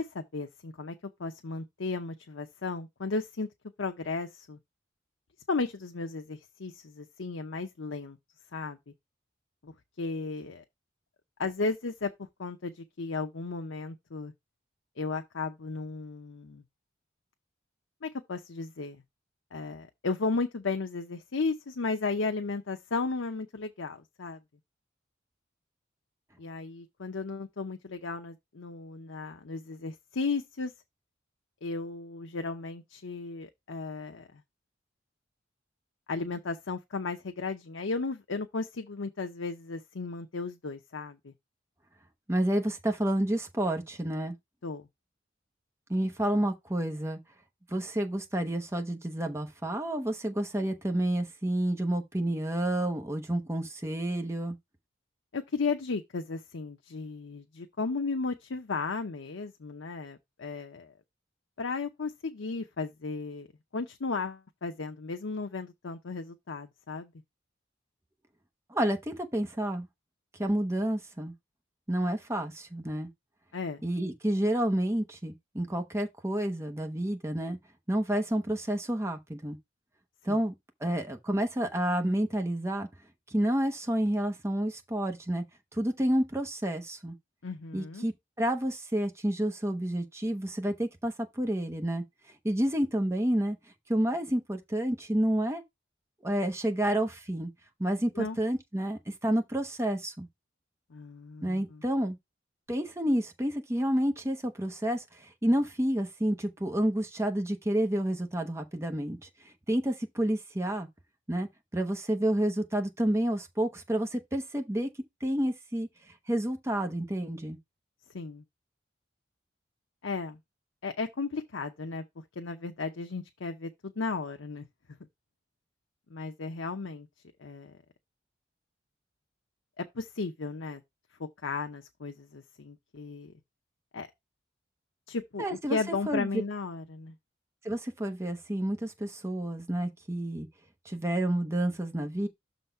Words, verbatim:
Quer saber, assim, como é que eu posso manter a motivação quando eu sinto que o progresso, principalmente dos meus exercícios, assim, é mais lento, sabe? Porque às vezes é por conta de que em algum momento eu acabo num como é que eu posso dizer? Eh, eu vou muito bem nos exercícios, mas aí a alimentação não é muito legal, sabe? E aí quando eu não estou muito legal na no na nos exercícios, eu geralmente, eh, a alimentação fica mais regradinha. Aí eu não eu não consigo muitas vezes, assim, manter os dois, sabe? Mas aí você está falando de esporte, né? Tô. E me fala uma coisa, você gostaria só de desabafar ou você gostaria também, assim, de uma opinião ou de um conselho? Eu queria dicas, assim, de de como me motivar mesmo, né, eh, pra eu conseguir fazer continuar fazendo, mesmo não vendo tanto resultado, sabe? Olha, tenta pensar que a mudança não é fácil, né? É, E que geralmente em qualquer coisa da vida, né, não vai ser um processo rápido. sim. Então, eh, começa a mentalizar que não é só em relação ao esporte, né, tudo tem um processo, e Uhum. que para você atingir o seu objetivo, você vai ter que passar por ele, né. E dizem também, né, que o mais importante não é, eh, chegar ao fim, o mais Não? importante, né, está no processo. Né, Ah, então, pensa nisso, pensa que realmente esse é o processo e não fica assim, tipo, angustiado de querer ver o resultado rapidamente. Tenta se policiar, né, para você ver o resultado também aos poucos, para você perceber que tem esse resultado, entende? sim. É, é é complicado, né, porque na verdade a gente quer ver tudo na hora, né. Mas é realmente, é é possível, né, focar nas coisas, assim, que é tipo, É, o se que é você bom for pra mim ver na hora, né. se você for ver, assim, muitas pessoas, né, que tiveram mudanças na vida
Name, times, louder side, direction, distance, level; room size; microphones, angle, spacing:
voice 1, 0.0-3.5 3.8-4.6 5.5-8.2 8.5-8.9 9.6-10.6 11.4-12.1 12.4-14.3 15.0-16.6 18.0-19.0 19.5-24.4 26.4-30.7 31.6-34.4 36.1-41.3 44.6-44.9 55.3-60.9 61.6-63.5 63.7-67.1 73.5-73.8 80.3-80.4 87.4-88.1 98.1-98.4 100.9-101.8 118.1-118.4 120.0-120.4 120.8-122.0 122.4-124.6 126.1-127.1 127.4-127.7 129.8-130.8 131.2-133.3 133.9-134.1 135.1-137.1, left 4 dB, 90° left, 0.7 m, -35 dB
voice 2, 42.3-44.3 45.9-47.2 47.7-54.6 68.7-69.9 70.4-71.3 71.9-73.1 73.8-77.6 77.9-79.6 80.2-80.5 80.8-82.9 83.3-85.4 85.7-87.1 87.7-92.0 92.4-93.6 93.9-95.6 96.2-97.5 97.8-100.2 101.4-102.2 102.7-109.3 109.7-110.9 111.3-111.5 111.7-114.9 115.2-115.9 116.3-117.6 135.4-136.4 137.6-140.5 140.8-142.3, right 1 dB, 15° right, 1.0 m, -29 dB
6.5 x 4.0 x 5.5 m
head